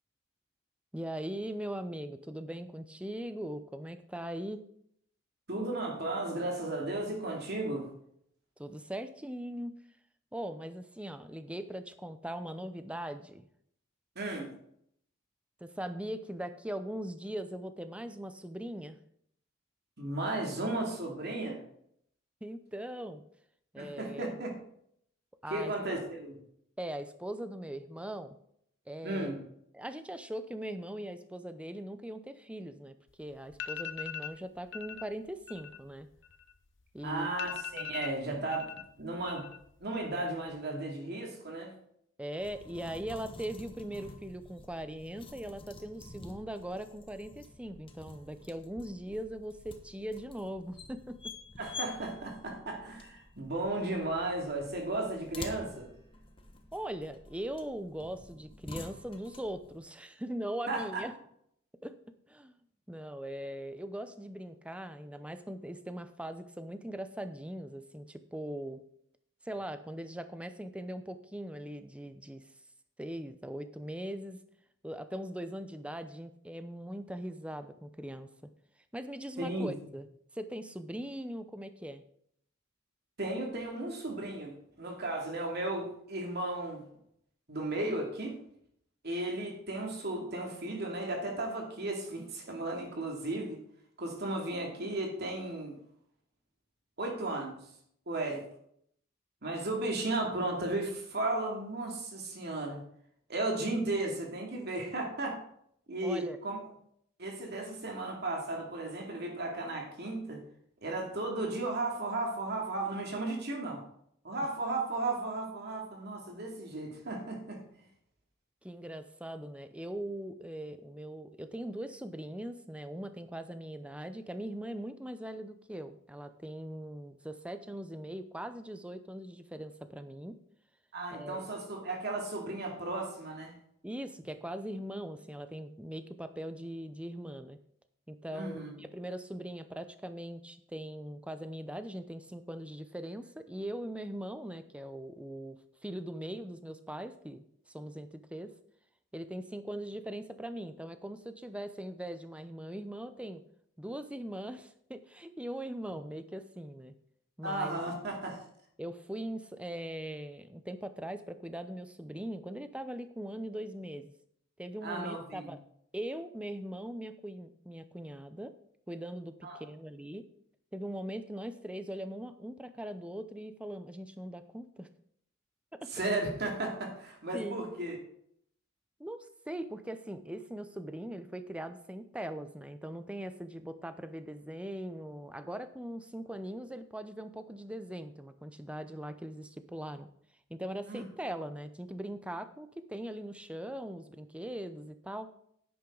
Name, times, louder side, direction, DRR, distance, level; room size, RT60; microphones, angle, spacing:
voice 1, 0.9-4.7 8.6-9.8 10.3-13.5 15.6-19.0 22.4-23.2 23.7-24.4 25.4-25.7 26.8-28.4 28.9-29.3 29.7-36.1 36.9-37.3 42.2-51.3 56.7-61.1 61.8-62.0 62.3-62.6 62.9-68.8 69.4-72.4 73.0-74.4 74.8-78.3 78.9-80.1 80.3-82.0 106.0-106.4 118.6-130.4 131.1-131.5 133.8-137.6 138.1-148.5 149.1-153.4 153.8-156.9 157.4-157.8 158.8-164.1 164.6-165.6 165.9-168.5 168.9-170.2 170.7-174.9 175.8-175.9 177.3-177.6 179.0-190.1 190.5-195.3, right 1 dB, 5° right, 10 dB, 0.6 m, -40 dB
voice 2, 5.5-7.9 14.2-14.5 20.0-21.6 23.8-24.6 25.5-26.4 29.0-29.4 37.0-38.7 39.0-39.4 39.8-41.7 51.6-55.9 60.7-61.0 79.4-79.7 83.2-86.8 87.5-88.4 89.0-93.6 94.0-95.8 97.0-97.7 98.1-98.5 99.4-102.8 103.3-105.4 105.9-106.6 107.2-110.4 110.8-113.8 114.2-117.6 130.9-133.5 138.3-138.7 157.4-158.4 164.8-165.5 169.4-169.6 175.9-178.0 190.9-191.0, right 2 dB, 55° right, 1 dB, 2.6 m, -35 dB
sound 1, 33.1-33.2 33.5-34.4 34.7-35.0 35.3-36.8 37.1-37.2 37.4-38.8 39.1-39.7 40.0-40.6, left 9 dB, 65° left, 0.8 m, -40 dB
sound 2, 42.4-59.8, left 3 dB, 25° left, 1.1 m, -49 dB
10.5 x 8.6 x 3.9 m, 0.69 s
head